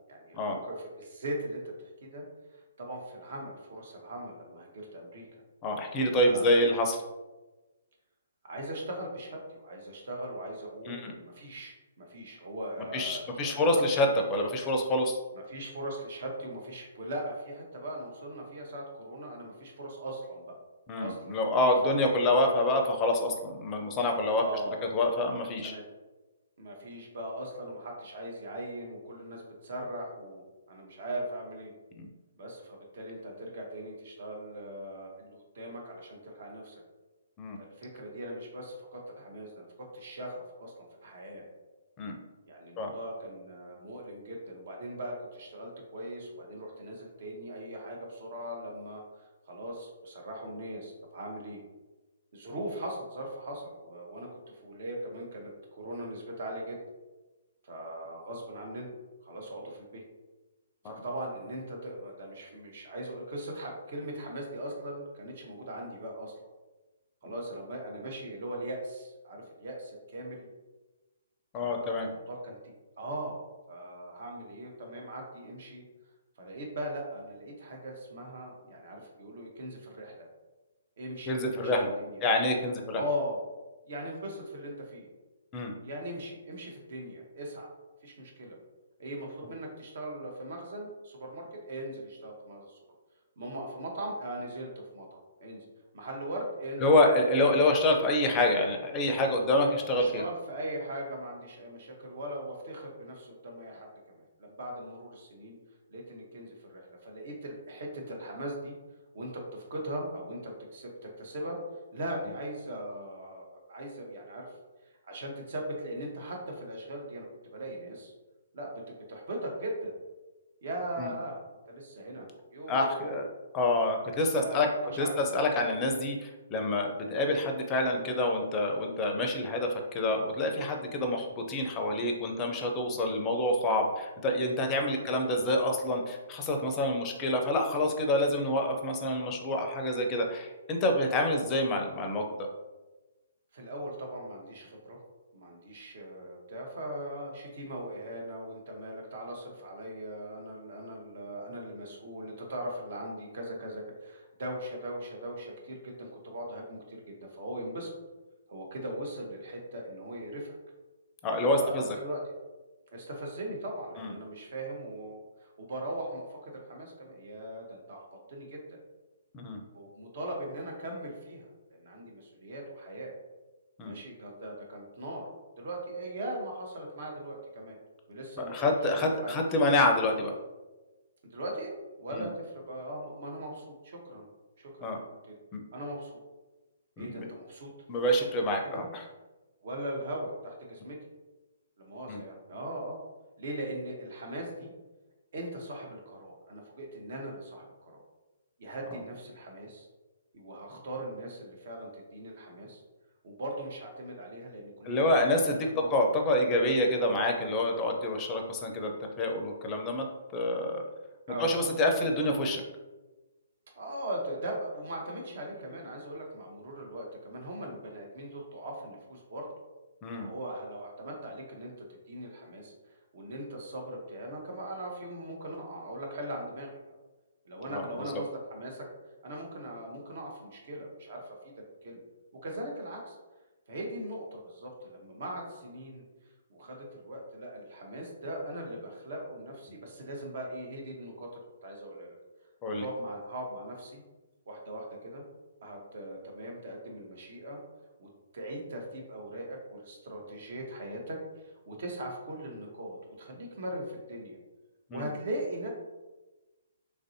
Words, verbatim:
يعني آه. الموقف بالذات اللي أنت بتحكيه ده، طبعًا في العمل، فرص العمل لمّا هاجرت أمريكا. آه، احكِ لي طيب إزاي إيه اللي حصل؟ عايز أشتغل بشهادتي وعايز أشتغل وعايز أروح إمم. وما فيش، ما فيش هو ما فيش ما فيش فرص لشهادتك والّا ما فيش فرص خالص؟ ما فيش فرص لشهادتي وما فيش ولأ، في حتّة بقى أنا وصلنا فيها ساعة كورونا أنا ما فيش فرص أصلًا بقى، إمم، أصلًا لو آه خالص. الدنيا كلّها واقفة بقى فخلاص أصلًا، الم المصانع كلّها واقفة، آه، الشركات واقفة، ما فيش. صنايع ما فيش بقى أصلًا وما حدّش عايز يعيّن وكل الناس بتسرّح وأنا مش عارف أعمل إيه، إمم. بس فبالتالي أنت هترجع تاني تشتغل آه، اللي قدّامك علشان تلحق نَفْسك، إمم. فالفكرة دي أنا مش بس فقدت الحماس، ده أنا فقدت الشغف أصلًا في الحياة، إمم. يعني فاهمك. الموضوع كان آه، مؤلم جدًا، وبعدين بقى كنت اشتغلت كويس وبعدين رُحت نازل تاني أي حاجة بسرعة لمّا خلاص وسرّحوا الناس، طَب هاعمل إيه؟ ظروف حصل، ظرف حصل و وأنا كنت في ولاية كمان كانت كورونا نسبتها عالية جدًا. فغصبٍ عننا، خلاص اقعدوا في البيت. فاهمك. فطبعًا إن أنت ت ده مش مش عايز أقول قصة ح كلمة حماس دي أصلًا كانتش موجودة عندي بقى أصلًا، خلاص أنا ب أنا ماشي اللي هو اليأس، عارف اليأس الكامل، آه، تمام. فالموضوع كان ت آه، فهاعمل إيه؟ تمام عدّي، امشي، فلقيت بقى لأ، أنا لقيت حاجة اسمها يعني عارف بيقولوا إيه، كنز في الرحلة، امشي كنز في ومشي في الرحلة، الدنيا، يعني إيه كنز في الرحلة؟ آه، يعني انبسط في اللي أنت فيه. إمم. يعني امشي، امشي في الدنيا، اسعى، ما فيش مشكلة. إيه مطلوب منك تشتغل في مخزن سوبر ماركت، انزل اشتغل في مخزن سوبر ماما في مطعم، آه نزلت في مطعم، انزل. محل ورد، اللي انزل هو محل اللي هو ورد. اللي هو اشتغل في أي حاجة، يعني أي حاجة قدّامك اشتغل فيها. اشتغل في أي حاجة ما عنديش أي مشاكل ولا وافتخر بنفسي قدّام أي حد كمان، لم بعد مرور السنين لقيت إن الكنز في الرحلة، فلقيت ال حتة الحماس دي وأنت بتفقدها أو أنت بتكس بتكتسبها، لأ دي عايزة عايزة يعني عارف عشان تتثبّت لإن أنت حتى في الأشغال دي أنا كنت بالاقي ناس لأ بت بتحبطك جدًا، إمم. ياه! أنت لسه هنا، أحك يوه! آه، كنت لسه لأ هاسألك كنت مش لسه عارف. هاسألك عن الناس دي لمّا بتقابل حد فعلًا كده وأنت وأنت ماشي لهدفك كده، وتلاقي في حد كده محبطين حواليك وأنت مش هتوصل، الموضوع صعب، أنت أنت هتعمل الكلام ده إزاي أصلًا؟ حصلت مثلًا مشكلة، فلأ خلاص كده لازم نوقّف مثلًا المشروع أو حاجة زي كده، أنت بتتعامل إزاي مع ال مع الموقف ده؟ في الأول طبعًا ما عنديش خبرة، ما عنديش آه، بتاع، فشتيمة وإهانة وأنت مالك، تعالَ اصرف عليَّ، أنا ال أنا ال أنا اللي مسؤول، أنت تعرف اللي عندي كذا، كذا، ك دوشة، دوشة، دوشة كتير جدًا، كنت باقعد أهاجمه كتير جدًا، فهو ينبسط، هو كده وصل للحتة إن هو يقرفك، آه، اللي هو يستفزك. فدلوقتي استفزني طبعًا، لإن إمم. أنا مش فاهم و وباروّح م فاقد الحماس كمان، ياه! ده أنت أحبطتني جدًا، إمم. ومطالب إن أنا أكمّل فيها، لإن عندي مسؤوليات وحياة. إمم. ماشي، كانت ده ده كانت نار، دلوقتي إيه ياما حصلت معايا دلوقتي كمان، ولسه ما خدت فيش خدت حاجة خدت مناعة دلوقتي بقى. دلوقتي ولا إمم. تفرق بقى آه، م ما أنا مبسوط، شكرًا، شكرًا آه. إنك قُلت لي، م أنا مبسوط، إيه ده م أنت مبسوط؟ ما بقاش يفرق معاك، آه. ولا ولا الهوا تحت جزمتي، لا إمم. مؤاخذة يعني، آه، آه، ليه؟ لإن الحماس دي أنت صاحب القرار، أنا فوجئت إن أنا اللي صاحب القرار، يا هادّي آه. لنفسي الحماس وهاختار الناس اللي فعلًا تدّيني الحماس، وبرضه مش هاعتمد عليها لإن كنت اللي هو ناس تدّيك باعتمد طاقة طاقة إيجابية كده معاك، اللي هو تقعد تبشّرك مثلًا كده التفاؤل والكلام ده، ما ت ما تقعدش آه. بس تقفّل الدنيا في وشّك. آه، ت ده ب وما اعتمدش عليه كمان، عايز أقول لك مع مرور الوقت كمان هم البني آدمين دول ضعاف النفوس برضه، إمم. فهو ه لو اعتمدت عليك إن أنت تدّيني الحماس وإن أنت الصبر بتاعي، ما كما أنا في يوم ممكن أقع، أقول لك حِل عن دماغي، لو أنا آه، لو أنا بالضبط. مصدر حماسك أنا ممكن أ ممكن أقع في مشكلة، مش عارف أفيدك بكلمة، وكذلك العكس، فهي دي النقطة بالضبط، لمّا مع السنين وخدت الوقت، لأ الحماس ده أنا اللي باخلقه لنفسي، بس لازم بقى إيه، هي دي النقاط اللي كنت عايز أقولها لك، قُل لي. هتقعد مع هاقعد مع نفسي واحدة، واحدة كده، هت تمام، تقدِّم المشيئة وتعيد ترتيب أوراقك واستراتيجية حياتك وتسعى في كل النقاط وتخلّيك مرِن في الدنيا، إمم. وهتلاقي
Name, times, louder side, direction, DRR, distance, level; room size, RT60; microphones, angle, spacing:
voice 1, 0.1-2.2 2.5-5.4 6.2-6.9 8.4-13.8 15.3-20.5 21.0-21.2 21.6-21.7 22.0-22.1 24.4-24.9 25.6-25.8 26.6-31.7 32.4-36.8 37.6-41.5 42.5-51.6 52.3-54.3 54.6-56.8 57.6-58.9 59.2-60.0 60.8-66.4 67.2-70.5 71.6-72.6 73.0-73.4 73.7-75.8 76.4-80.3 81.0-82.2 82.9-83.4 83.8-85.1 85.8-87.7 88.0-88.6 89.0-92.8 93.4-95.6 95.9-96.9 100.0-105.6 105.9-108.7 109.1-110.9 111.2-111.6 111.9-114.5 115.0-117.3 117.5-118.1 118.5-118.7 119.1-119.9 120.6-121.4 121.7-123.2 124.3-125.2 133.1-133.3 135.0-135.1 143.5-145.0 145.3-157.0 157.3-158.0 158.5-160.5 161.6-162.4 162.9-168.8 169.7-173.1 173.8-175.3 175.6-177.8 178.1-178.7 179.0-179.4 181.3-184.3 184.6-185.4 185.7-186.2 187.0-187.7 187.9-188.3 188.7-188.9 189.6-191.0 191.8-193.0 193.4-194.7 195.3-198.0 198.6-199.9 200.3-202.8 203.2-205.9 211.3-211.5 213.8-219.5 220.1-221.7 222.1-227.0 227.4-228.9 229.2-231.4 231.8-232.0 232.4-233.2 233.7-236.0 236.5-242.2 242.8-244.0 244.5-245.2 245.6-247.6 248.0-248.1 248.3-254.4 254.9-255.7, right 1 dB, 60° right, 0 dB, 0.8 m, -39 dB
voice 2, 5.6-7.0 10.9-11.1 12.9-15.2 20.9-24.4 24.9-25.7 32.0-32.1 37.4-37.6 42.0-42.2 42.8-42.9 60.8-61.0 71.5-72.1 81.3-81.9 82.2-83.0 85.5-85.7 96.8-100.2 121.0-121.1 122.7-123.2 123.5-124.7 125.0-142.4 161.2-161.9 164.0-164.1 169.3-169.6 173.8-173.9 178.4-180.3 182.1-182.3 184.8-185.0 185.5-185.6 187.0-187.3 187.9-189.0 192.1-192.2 204.9-210.1 210.3-210.8 211.4-212.6 220.0-220.3 227.7-228.2 242.6-242.8 254.9-255.1, left 1 dB, 25° left, 3 dB, 0.5 m, -27 dB
3.2 x 2.6 x 2.6 m, 1.1 s
figure-of-eight pair, 130°, 0 cm